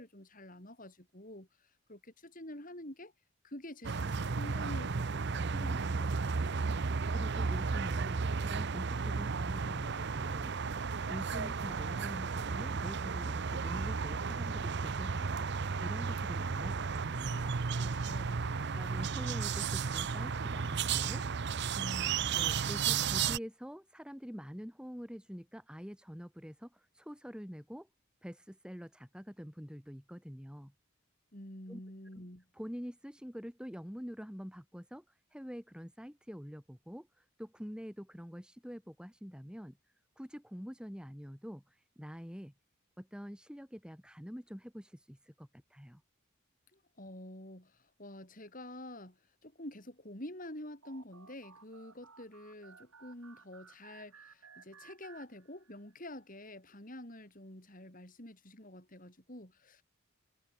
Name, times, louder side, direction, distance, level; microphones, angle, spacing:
voice 1, 0.0-3.1 3.4-6.8 17.8-18.9 21.7-22.4 31.3-32.5 46.7-59.8, left 1 dB, 40° left, 5.3 m, -48 dB
sound 1, 3.8-23.4, right 5 dB, 50° right, 0.6 m, -34 dB
voice 2, 7.1-17.6 18.7-21.2 22.3-27.9 28.2-30.7 31.7-31.8 32.5-39.8 40.2-42.5 43.0-46.0, equal, 5° right, 4.8 m, -46 dB
sound 2, 50.8-55.9, right 5 dB, 80° right, 6.0 m, -58 dB
head